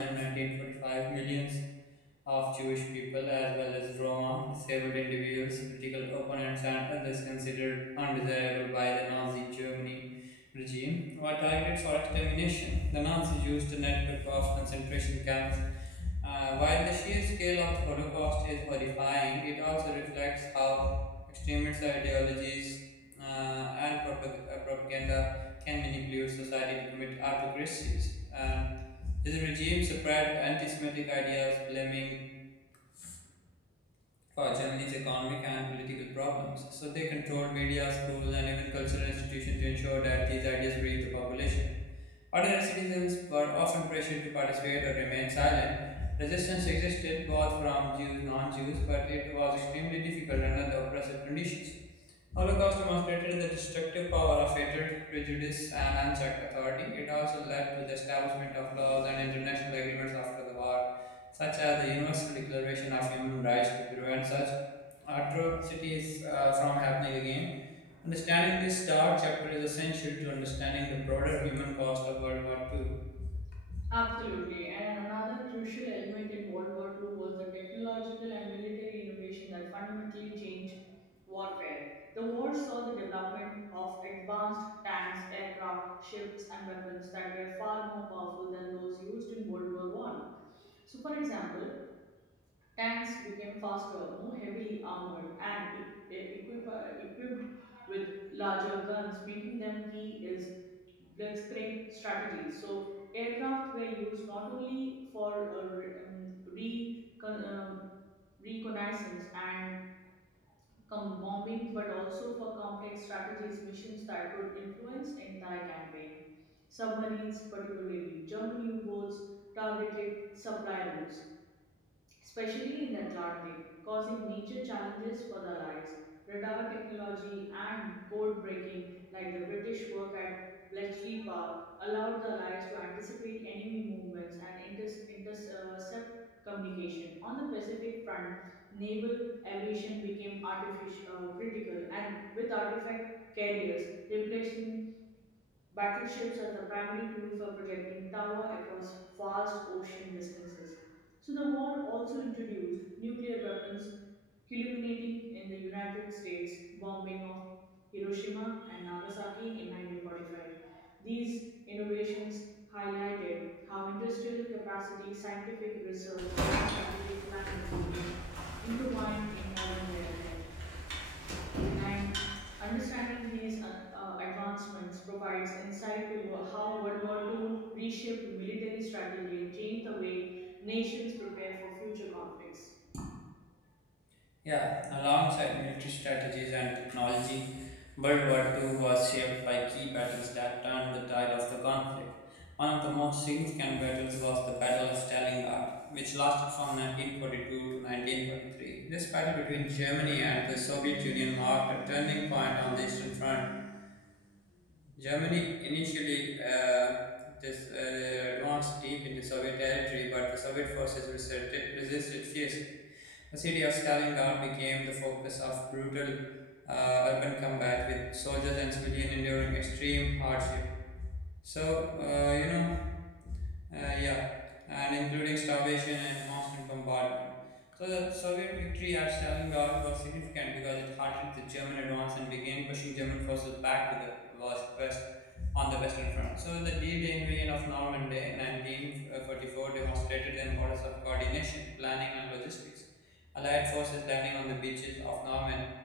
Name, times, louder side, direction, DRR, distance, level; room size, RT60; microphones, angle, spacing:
voice 1, 0.0-1.6 2.3-20.9 21.3-22.8 23.1-25.3 25.7-28.7 29.0-32.2 33.0-33.1 34.4-41.7 42.3-51.7 52.3-60.8 61.4-64.6 65.0-67.5 68.0-72.9 73.2-73.3 73.7-73.8 184.4-204.3 205.0-207.0 207.3-212.6 212.9-216.2 216.7-220.6 221.0-221.1 221.4-222.8 223.2-223.4 223.7-224.2 224.7-227.3 227.8-235.0 235.4-242.6 243.3-245.6, left 1 dB, 50° left, -1 dB, 0.3 m, -33 dB
voice 2, 67.8-68.3 73.9-80.9 81.3-81.8 82.1-90.2 90.6-91.7 92.8-100.5 101.0-106.8 107.2-107.8 108.4-109.8 110.9-116.1 116.7-119.2 119.5-121.2 122.2-125.9 126.3-130.4 130.6-136.0 136.4-138.3 138.7-143.0 143.3-144.8 145.7-150.8 151.2-153.9 154.5-157.4 157.9-161.4 161.7-162.4 162.7-168.1 168.6-170.4 171.8-172.1 172.6-183.0, right 1 dB, 20° right, -7 dB, 0.6 m, -39 dB
sound 1, 166.2-173.4, right 1 dB, 75° right, 0.6 m, -38 dB
2.9 x 2.3 x 2.2 m, 1.3 s
head